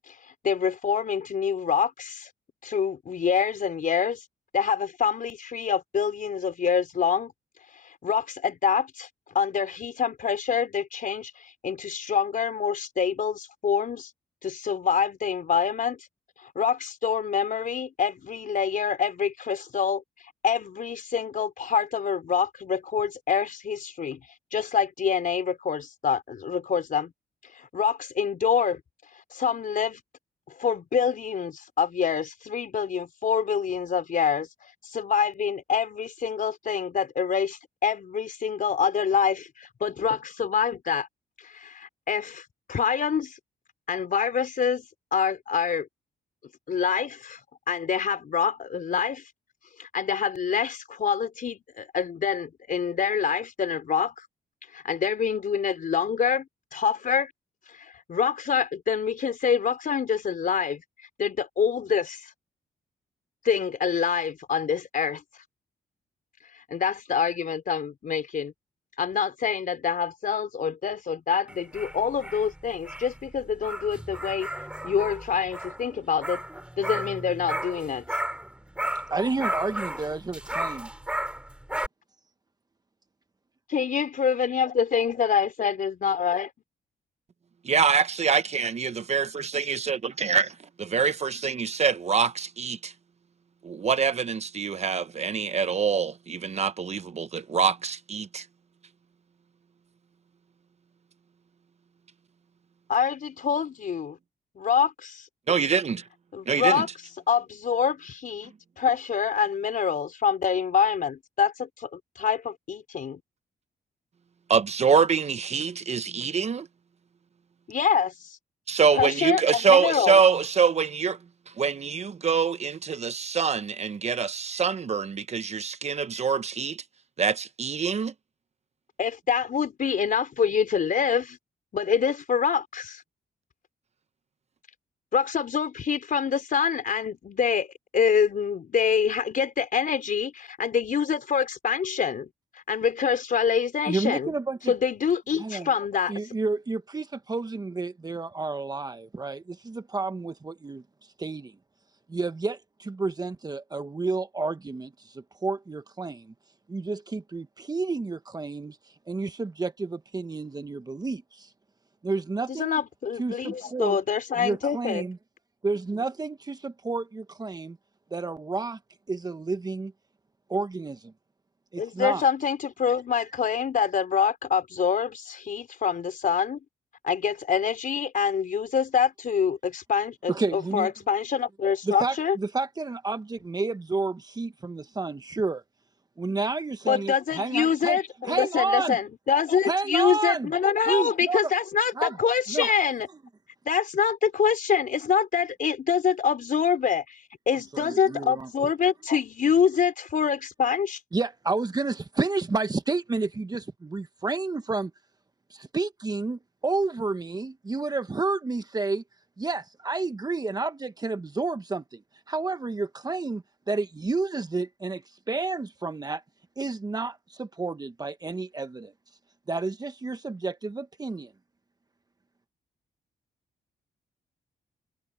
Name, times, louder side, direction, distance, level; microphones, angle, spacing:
voice 1, 0.4-2.3 2.6-4.2 4.5-7.3 8.0-9.1 9.3-11.3 11.6-14.1 14.4-16.0 16.4-20.0 20.4-24.2 24.5-27.1 27.6-28.8 29.3-30.0 30.6-34.5 34.9-41.1 41.5-43.3 43.9-44.8 45.1-45.9 46.7-47.4 47.7-49.2 49.8-54.1 54.7-56.5 56.7-57.3 57.8-60.8 61.2-62.2 63.4-65.2 66.7-68.5 69.0-74.5 74.8-76.4 76.8-78.0 83.7-86.5 102.9-104.2 104.6-105.3 106.3-106.9 107.3-108.5 108.8-113.2 117.7-118.1 118.9-120.2 129.0-131.4 131.7-133.0 135.1-137.7 137.9-142.3 142.7-144.3 144.7-146.1 162.5-165.0 171.8-176.6 177.0-182.4 186.9-193.1 193.7-197.2 197.5-201.0, left 7 dB, 55° left, 4.6 m, -25 dB
sound 1, 71.5-78.5 78.8-81.9, right 1 dB, 5° right, 3.7 m, -34 dB
voice 2, 79.1-80.9 143.9-144.7 145.4-145.7 146.1-150.8 151.2-151.5 152.1-156.3 156.7-158.8 159.1-161.5 162.0-162.8 163.2-164.0 164.4-165.2 165.6-167.8 168.1-168.8 169.1-169.9 170.5-171.1 171.7-172.2 180.3-180.9 181.8-185.6 186.2-188.0 188.2-189.0 189.6-190.5 190.9-191.4 191.9-192.2 192.5-192.7 197.5-198.7 201.1-204.9 205.5-209.0 209.4-212.0 212.3-215.0 215.3-216.2 216.6-218.9 219.5-221.3, right 3 dB, 25° right, 1.3 m, -30 dB
voice 3, 87.6-89.3 89.5-92.9 93.6-98.4 105.5-106.0 106.5-106.8 114.5-116.7 118.7-121.2 121.5-126.8 127.2-128.1, right 6 dB, 40° right, 0.9 m, -24 dB
cardioid pair, 115°, 17 cm